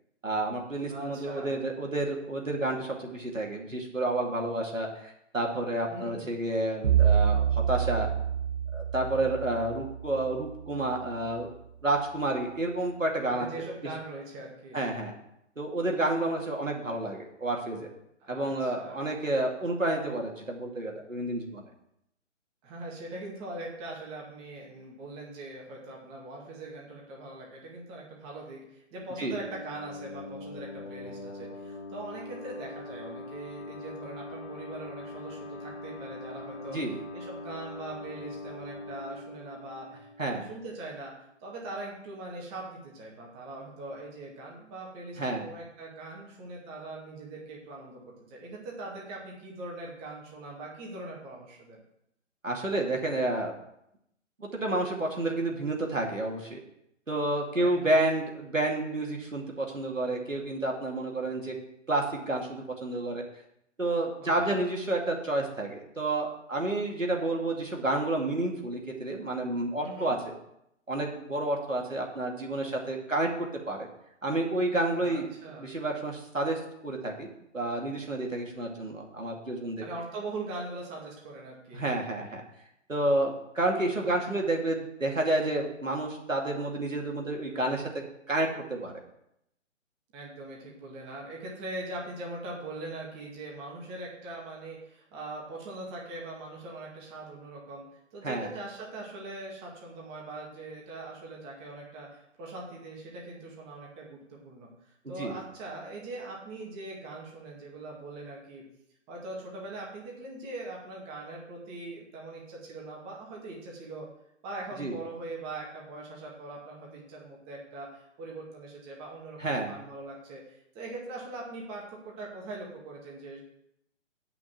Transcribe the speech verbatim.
আ আমার প্লেলিস্টের মধ্যে আচ্ছা। ওদের ওদের ওদের গানটা সবচেয়ে বেশি থাকে। বিশেষ করে 'অবাক ভালোবাসা', তারপরে আপনার হুম। হচ্ছে গিয়ে আ 'হতাশা', আ তারপরে আ 'রূপ আ রূপকুমা আ 'রাজকুমারী' এরকম কয়েকটা গান মানে আছে। যেসব বিশ গান রয়েছে আরকি। হ্যাঁ, হ্যাঁ। তো ওদের গানগুলো আমার কাছে অনেক ভালো লাগে 'ওয়ারফেজের' এবং আ আচ্ছা। অনেক আ অনুপ্রাণিত করে সেটা বলতে গেলে দৈনন্দিন জীবনে। হ্যাঁ, সেটা কিন্তু অনেকটা আসলে আপনি উম বললেন যে হয়তো আপনার 'ওয়ারফেজের' গানটা অনেকটা ভালো লাগে। এটা কিন্তু অনেকটা ভালো দিক। যে জি, পছন্দের জি। একটা গান আছে বা পছন্দের একটা প্লেলিস্ট আছে। তো অনেক ক্ষেত্রে দেখা যায় অনেকে এই যে ধরেন আপনার পরিবারের অনেক সদস্য তো থাকতেই পারে যারা হয়তো জি। এসব গান বা প্লেলিস্ট তেমন একটা শুনে না বা হ্যাঁ, হয়তো শুনতে চায় না। তবে তারা একটু মানে স্বাদ দিতে চায় বা তারা হয়তো এই যে গান বা প্লেলিস্টের হ্যাঁ। কোনো একটা গান শুনে তারা নিজেদেরকে একটু আনন্দ করতে চায়। এক্ষেত্রে তাদেরকে আপনি কি ধরনের গান শোনান বা কি ধরনের পরামর্শ দেন? আসলে দেখেন আ প্রত্যেকটা মানুষের পছন্দের কিন্তু ভিন্নতা থাকে অবশ্যই। তো কেউ একদম। ব্যান্ড, ব্যান্ড মিউজিক শুনতে পছন্দ করে। কেউ কিন্তু আপনার মনে করেন যে ক্লাসিক গান শুনতে পছন্দ করে। তো যার, যার নিজস্ব একটা চয়েস থাকে। তো আমি যেটা বলব যেসব গানগুলো মিনিংফুল এক্ষেত্রে মানে উম হু, অর্থ হু। আছে। অনেক বড় অর্থ আছে আপনার জীবনের সাথে কানেক্ট করতে পারে। আমি ওই গানগুলোই আচ্ছা। বেশিরভাগ সময় সাজেস্ট করে থাকি বা নির্দেশনা দিয়ে থাকি শোনার জন্য আমার মানে প্রিয়জনদেরকে। অর্থবহুল গানগুলো সাজেস্ট করেন আরকি। হ্যাঁ, হ্যাঁ, হ্যাঁ। তো কারণ কি এসব গান শুনলে দেখবে দেখা যায় যে মানুষ তাদের মধ্যে নিজেদের মধ্যে ওই গানের সাথে কানেক্ট করতে পারে। একদমই ঠিক বললেন। আর এক্ষেত্রে যে আপনি যেমনটা বললেন আরকি যে মানুষের একটা মানে আ পছন্দ থাকে বা মানুষের অনেকটা স্বাদ অন্যরকম। তো হ্যাঁ, যেটা যার সাথে আসলে স্বাচ্ছন্দ্যময় বা যেটা আসলে যাকে অনেকটা প্রশান্তি দেয় সেটা কিন্তু শোনা অনেকটা গুরুত্বপূর্ণ। তো জি, আচ্ছা এই যে আপনি যে গান শোনেন যেগুলা বললেন আরকি, হয়তো ছোটবেলায় আপনি দেখলেন যে আপনার গানের প্রতি তেমন ইচ্ছা ছিল না বা হয়তো ইচ্ছা ছিল বা এখন জি, বড় হয়ে বা একটা বয়স আসার পর আপনার হয়তো ইচ্ছার মধ্যে একটা পরিবর্তন এসেছে বা অন্যরকম হ্যাঁ। গান ভালো লাগছে। তো এক্ষেত্রে আসলে আপনি পার্থক্যটা কোথায় লক্ষ্য করেছেন? যে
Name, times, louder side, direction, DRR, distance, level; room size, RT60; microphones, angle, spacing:
voice 1, 0.2-8.1 8.7-11.5 11.8-13.5 14.7-15.1 15.6-17.9 18.3-21.6 29.2-29.4 36.7-36.9 40.2-40.4 45.2-45.5 52.4-53.5 54.4-56.6 57.1-61.5 61.9-63.2 63.8-70.3 70.9-73.9 74.2-75.3 75.6-77.3 77.5-79.8 81.7-82.4 82.9-87.9 88.3-88.9 98.2-98.5 105.2-105.4 114.8-114.9 119.4-119.7, right 2 dB, 90° right, 0 dB, 2.5 m, -30 dB
voice 2, 0.9-1.6 5.9-6.3 13.3-14.8 18.2-19.1 22.6-36.8 37.1-41.1 41.4-51.8 57.6-58.0 64.2-64.6 69.8-70.2 75.0-75.7 79.8-81.8 84.0-84.2 90.1-97.8 98.1-108.6 109.1-114.1 114.4-123.4, right 2 dB, 15° right, -3 dB, 2.0 m, -41 dB
Bowed string instrument, 6.8-11.0, right 8 dB, 45° right, 0.9 m, -27 dB
sound 1, 29.3-40.8, left 2 dB, 20° left, 0.7 m, -42 dB
9.1 x 5.9 x 7.6 m, 0.79 s
figure-of-eight pair, 145°, 38 cm